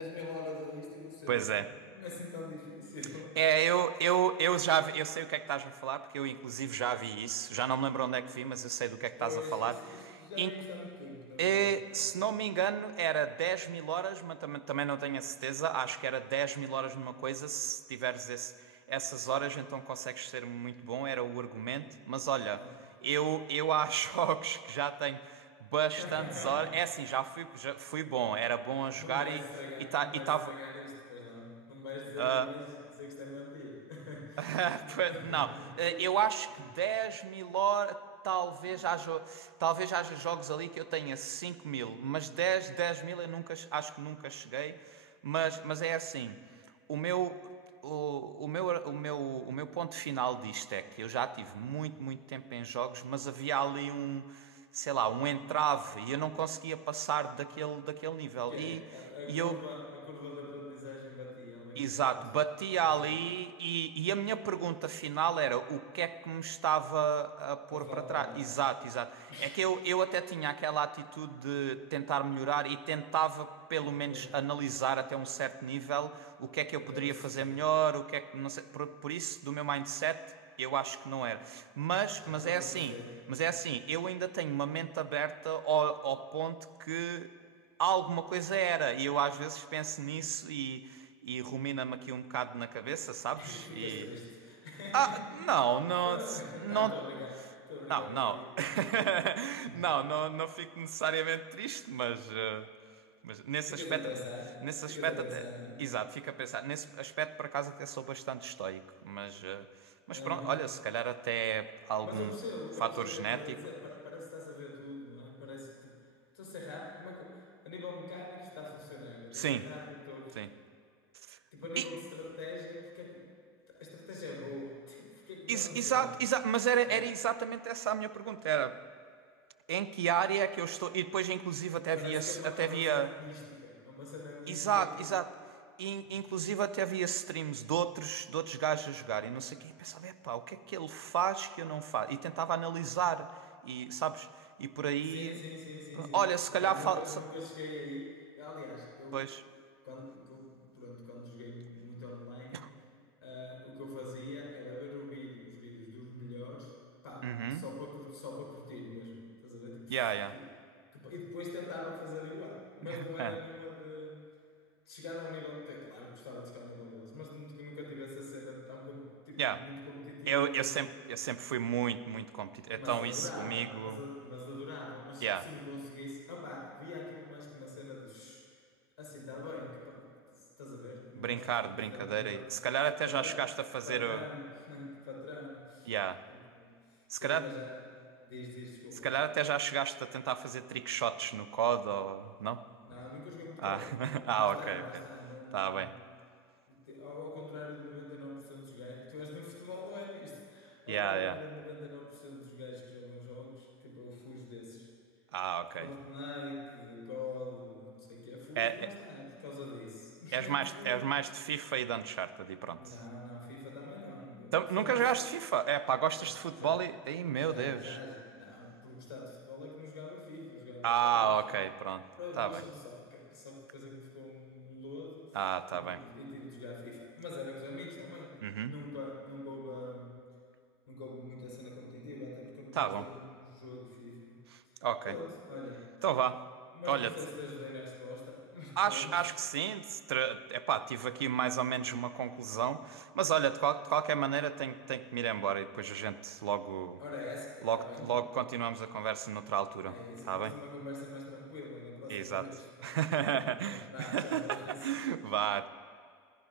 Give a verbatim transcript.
É uma hora da instituição. Pois é. Não é assim tão difícil. É, eu, eu, eu já vi, eu sei o que é que estás a falar, porque eu inclusive já vi isso. Já não me lembro onde é que vi, mas eu sei do que é que estás a falar. In, é, se não me engano, era dez mil horas, mas também, também não tenho a certeza. Acho que era dez mil horas numa coisa. Se tiveres esse, essas horas, então consegues ser muito bom. Era o argumento. Mas olha, eu, eu há jogos que já tenho bastantes horas. É assim, já fui, já fui bom. Era bom a jogar e estava. E, e tava, uh, não, eu acho que dez mil horas. Talvez haja, talvez haja jogos ali que eu tenha cinco mil, mas dez, dez mil eu nunca, acho que nunca cheguei. Mas, mas é assim, o meu, o, o, meu, o, meu, o meu ponto final disto é que eu já tive muito, muito tempo em jogos, mas havia ali um, sei lá, um entrave e eu não conseguia passar daquele, daquele nível. E, e eu... Exato, batia ali e, e a minha pergunta final era o que é que me estava a pôr para trás. Exato, exato. É que eu, eu até tinha aquela atitude de tentar melhorar e tentava pelo menos analisar até um certo nível o que é que eu poderia fazer melhor, o que é que não sei, por, por isso do meu mindset eu acho que não era. Mas, mas é assim, mas é assim, eu ainda tenho uma mente aberta ao, ao ponto que alguma coisa era e eu às vezes penso nisso e e rumina-me aqui um bocado na cabeça, sabes? E... Ah, não, não, não, não, não, não, não, não fico necessariamente triste, mas, mas nesse aspecto, nesse aspecto até, exato, fico a pensar, nesse aspecto por acaso até sou bastante estoico, mas, mas pronto, olha, se calhar até algum fator genético. Parece que estás a ver tudo, não é? Parece que estou a ser rápido, a nível mecânico está a funcionar. Sim, sim. Tipo, a nível de estratégia, porque a estratégia é boa. Ex- exato, exato, mas era, era exatamente essa a minha pergunta, era em que área é que eu estou, e depois inclusive até via... Até via... Exato, exato, e, inclusive até via streams de outros, de outros gajos a jogar, e não sei o quê, e pensava, epá, o que é que ele faz que eu não faço? E tentava analisar, e sabes, e por aí... Sim, sim, sim, sim, sim. Olha, se calhar... Sim, fal... Eu cheguei aí, aliás, eu, pois. Quando... Pronto, quando joguei muito online, uh, o que eu fazia era ver o vídeo, os vídeos dos melhores, pá, uhum. só, para, só para curtir mesmo, estás a ver? Tipo, yeah, yeah. E depois tentava fazer igual, mas não era nenhuma de, de chegar a um nível muito claro, gostava de chegar a um nível deles, mas nunca, nunca tivesse a cena tão tipo, yeah. muito competitivo. Eu, eu, sempre, eu sempre fui muito, muito competitivo, então mas isso adorava, comigo... Mas, mas adorava, mas yeah. se eu conseguisse, ah pá, via aquilo mais que uma cena de assim, está bem, estás a ver? Brincar de brincadeira. Se calhar até já chegaste a fazer o... Patrão. Yeah. Se calhar... Se calhar até já chegaste a tentar fazer trick shots no C O D ou... Não? Não, nunca joguei muito. Ah, ah ok, ok. Está bem. Ao contrário de noventa e nove por cento dos gajos, tu és no futebol, não é isto? Yeah, yeah. noventa e nove por cento dos gajos que jogam jogos, tipo, eu fujo desses. Ah, ok. Fortnite, C O D, não sei o que, eu fujo é, bastante por causa disso. És mais, és mais de FIFA e de Uncharted e pronto. Não, não, FIFA também não. Então, nunca jogaste FIFA? É pá, gostas de futebol e... Ei, meu Deus. Não, por gostar de futebol é que não jogava FIFA. Jogava ah, ok, pronto. Está bem. Só uma coisa que ficou um lodo. Ah, está bem. E tive de jogar FIFA. Mas era com os amigos também. Uhum. Nunca, nunca, houve, nunca houve muita cena competitiva. Até porque está bom. Um jogo de FIFA. Ok. Olha, então vá. Mas olha. Acho, acho que sim, epá, tive aqui mais ou menos uma conclusão, mas olha, de, qual, de qualquer maneira tenho, tenho que me ir embora e depois a gente logo, logo, logo continuamos a conversa noutra altura, está bem? Uma conversa mais tranquila. Exato. Vá.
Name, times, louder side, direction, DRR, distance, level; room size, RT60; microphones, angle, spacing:
voice 1, 0.0-3.5 9.2-12.1 22.6-22.8 26.0-27.0 29.0-36.0 36.5-36.7 38.6-38.8 58.5-62.2 62.7-63.1 67.7-68.4 69.3-69.6 74.1-74.3 76.8-77.6 82.2-83.2 93.4-95.7 96.0-98.9 99.7-99.8 101.9-102.0 103.7-105.8 110.1-110.6 112.0-116.1 116.3-120.5 121.5-123.2 123.7-126.2 126.9-127.1 131.9-135.1 136.0-136.3 145.0-149.3 149.8-152.8 153.2-156.7 157.0-160.4 160.9-164.2 164.9-170.9 172.7-178.4 179.0-182.5 183.0-183.4 183.8-186.0 186.3-187.8 188.2-189.1 192.9-193.9 194.3-196.0 196.7-204.9 205.8-211.1 212.7-215.1 216.1-216.8 217.4-221.6 222.2-230.2 230.9-235.9 236.7-239.3 247.0-248.1 249.8-254.9, left 3 dB, 75° left, -2 dB, 4.4 m, -44 dB
voice 2, 1.3-1.7 3.4-9.7 10.4-10.5 11.4-18.5 18.9-22.6 23.0-25.4 25.7-29.4 29.9-30.5 32.2-32.5 34.4-35.5 35.8-38.0 38.2-46.4 46.9-47.4 47.8-58.8 59.3-59.6 61.8-80.2 80.6-82.9 83.3-87.3 87.8-94.0 94.9-96.2 96.6-96.9 97.9-102.7 103.2-104.0 104.6-105.4 105.8-109.7 110.1-112.3 112.8-113.4 119.3-119.6 120.4-120.5 121.3-121.4 121.8-121.9 125.5-128.8 129.7-133.1 134.5-135.3 135.8-143.3 143.6-144.3 144.6-145.4 146.0-147.0 149.1-149.4 152.5-152.7 157.2-157.7 159.9-160.3 163.2-163.4 169.4-169.6 170.3-174.0 175.2-175.4 181.2-184.2 185.9-186.2 187.1-187.4 189.0-192.6 193.6-194.8 195.5-195.9 200.9-201.4 205.3-205.9 208.6-208.9 210.3-212.8 214.5-218.0 220.8-222.0 222.4-222.6 225.3-226.0 228.4-228.7 232.8-233.0 234.8-235.1 236.0-236.4 236.9-237.1 238.8-247.0 247.6-249.9 250.3-250.5 252.1-252.5 252.8-255.7, right 10 dB, 75° right, 15 dB, 0.6 m, -33 dB
29.5 x 15.5 x 2.6 m, 2.2 s
figure-of-eight pair, 75°, 13 cm